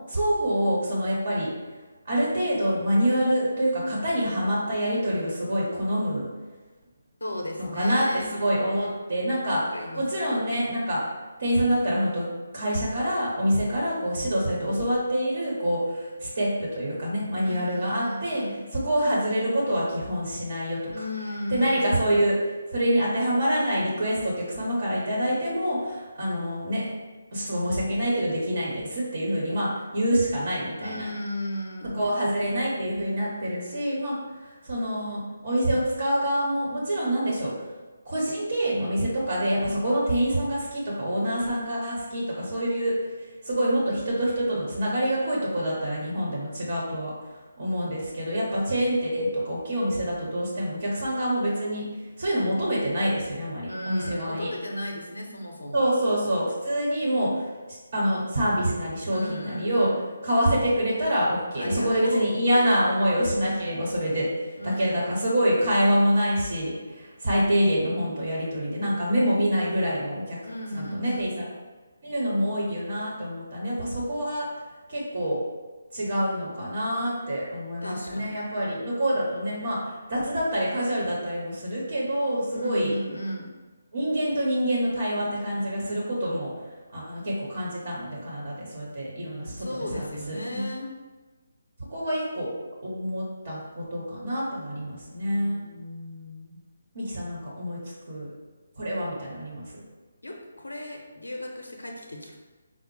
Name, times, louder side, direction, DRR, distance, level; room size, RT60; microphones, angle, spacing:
voice 1, 0.1-1.5 2.0-6.3 7.6-11.0 11.4-12.3 12.5-18.4 18.7-20.8 21.5-26.9 27.3-31.1 31.9-37.7 38.0-47.1 47.6-51.8 52.2-54.5 55.7-59.9 60.2-70.4 70.7-71.5 72.0-74.5 74.9-75.4 75.9-82.9 83.9-86.5 86.9-89.7 89.9-90.6 91.9-92.5 92.8-95.7 96.9-97.8 98.1-98.3 98.8-99.7, equal, 60° right, -5 dB, 0.9 m, -26 dB
voice 2, 7.2-8.3 9.6-10.0 17.4-18.6 20.9-22.0 30.8-32.0 53.7-55.9 59.1-60.1 61.6-62.2 62.5-62.7 64.6-65.2 70.4-71.3 77.8-78.4 82.5-83.5 89.6-90.9 95.1-96.5 100.2-102.3, left 1 dB, 80° left, 1 dB, 0.5 m, -35 dB
4.3 x 2.0 x 3.1 m, 1.3 s
figure-of-eight pair, 145°, 0 cm